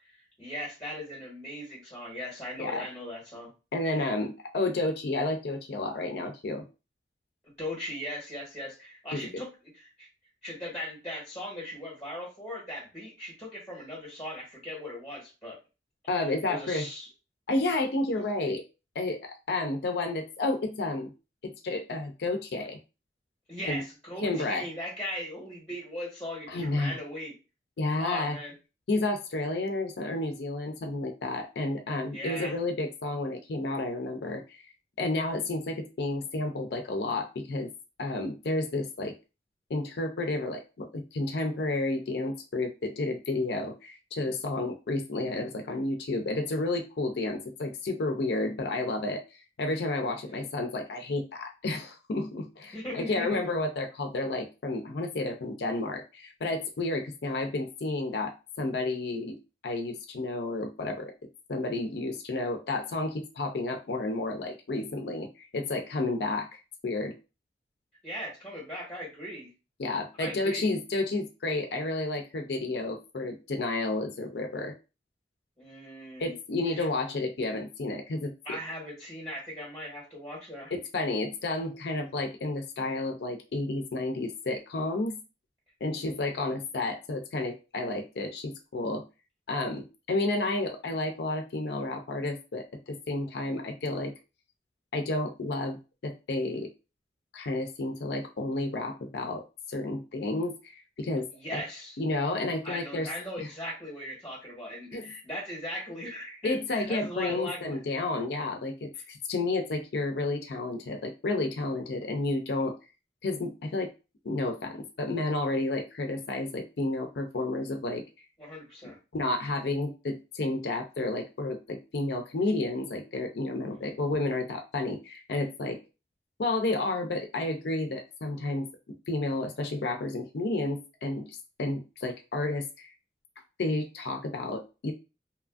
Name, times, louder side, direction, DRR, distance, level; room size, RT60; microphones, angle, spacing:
voice 1, 0.0-3.5 3.9-4.1 7.6-9.5 9.7-10.1 10.4-15.6 16.4-17.1 23.5-27.3 28.0-28.5 32.1-32.6 47.1-47.3 50.2-50.5 52.7-53.6 68.0-69.5 70.2-70.7 75.6-76.4 76.7-76.9 78.4-80.7 85.9-86.2 101.3-102.0 102.6-107.8 108.9-109.0 118.4-119.0 123.7-123.9, equal, 5° left, -7 dB, 1.3 m, -39 dB
voice 2, 3.7-6.6 9.1-9.4 16.1-16.8 17.5-18.6 19.0-19.2 19.5-21.1 21.4-22.8 23.6-23.8 24.2-24.6 26.5-27.0 27.8-28.4 28.9-34.6 35.0-37.7 38.0-39.1 39.7-49.2 49.6-59.4 59.6-61.1 61.5-66.5 66.8-67.2 69.8-74.7 76.2-78.6 80.7-85.2 85.8-89.0 89.5-94.1 94.9-96.7 97.3-99.4 99.7-101.6 102.0-103.1 103.4-103.5 104.9-105.1 106.4-112.7 113.2-113.9 114.2-118.0 119.1-125.8 126.4-132.9 133.6-134.9, left 2 dB, 70° left, 3 dB, 0.5 m, -31 dB
2.8 x 2.5 x 2.4 m, 0.29 s
head